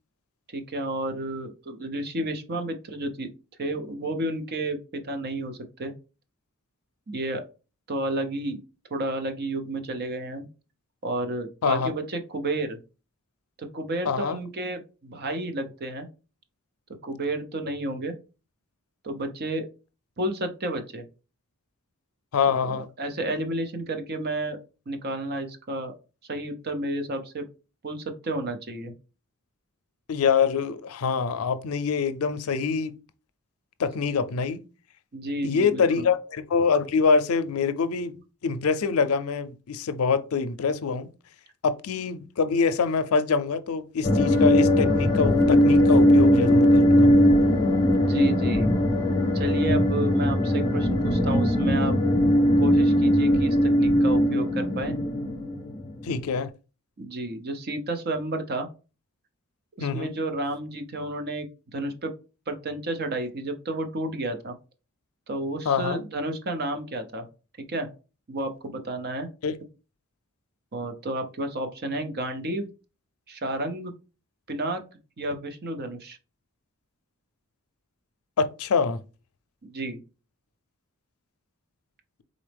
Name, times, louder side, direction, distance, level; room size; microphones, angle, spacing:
voice 1, 0.5-3.3 3.6-5.9 7.1-7.4 7.9-8.6 8.9-10.5 11.0-12.8 13.6-16.1 17.0-18.1 19.0-19.7 20.2-21.0 22.5-24.6 24.9-25.9 26.3-27.5 27.8-28.9 35.1-36.1 48.0-48.7 49.3-52.0 52.6-55.0 57.0-58.7 59.8-62.1 62.5-64.5 65.3-67.2 67.7-67.9 68.3-69.3 70.7-72.7 73.3-73.9 74.5-74.8 75.2-76.2 79.6-80.0, right 2 dB, 45° right, 0.7 m, -31 dB
voice 2, 14.1-14.4 22.3-22.9 30.1-32.9 33.8-34.6 35.4-38.1 38.4-41.1 41.6-47.3 56.0-56.5 59.8-60.1 65.7-66.0 69.4-69.5 78.4-79.0, left 5 dB, 75° left, 0.5 m, -25 dB
sound 1, 44.0-56.0, equal, 20° left, 0.7 m, -20 dB
3.9 x 3.9 x 3.4 m
head